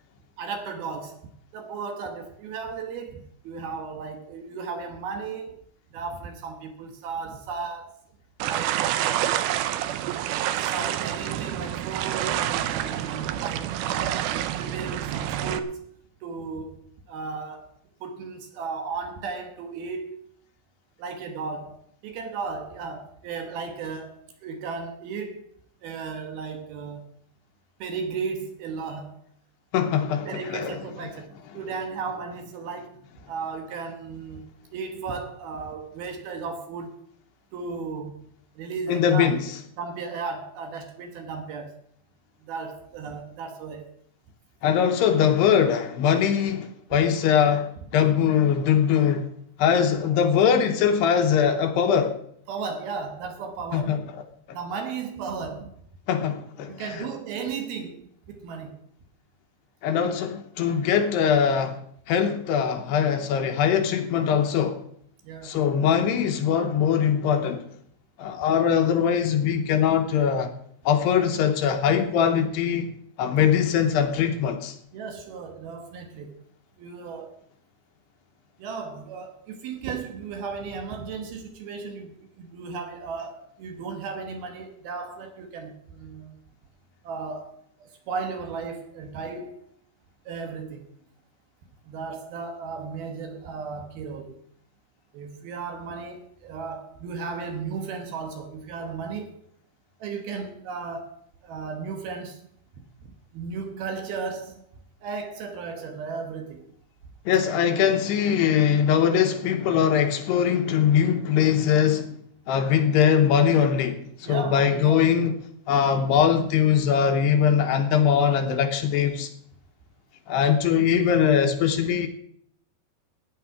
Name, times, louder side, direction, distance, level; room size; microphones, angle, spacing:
voice 1, 0.4-5.6 5.9-7.9 8.5-9.4 10.5-15.8 16.2-16.8 17.1-17.7 18.0-20.1 21.0-21.8 22.0-25.5 25.8-27.2 27.8-29.2 30.2-33.0 33.3-34.4 34.7-37.0 37.5-38.2 38.6-39.3 39.8-41.8 42.4-43.9 52.5-54.0 54.5-55.7 56.7-58.8 65.2-65.5 74.9-76.4 76.8-77.3 78.6-86.4 87.0-89.7 90.3-90.9 91.8-94.4 95.1-99.4 100.0-101.2 101.4-102.4 102.8-104.6 105.0-106.7 114.2-115.1, right 5 dB, 65° right, 2.9 m, -35 dB
sound 1, 8.4-15.6, right 12 dB, 85° right, 2.2 m, -28 dB
voice 2, 29.7-30.8 38.9-39.5 44.6-49.3 49.6-52.2 53.7-54.0 56.1-56.7 59.8-61.8 62.1-64.8 65.4-67.6 68.2-70.5 70.9-72.9 73.2-74.8 107.3-112.2 112.5-115.3 115.7-119.3 120.3-122.1, left 8 dB, 75° left, 2.8 m, -21 dB
14.5 x 10.0 x 4.8 m
omnidirectional pair, 5.2 m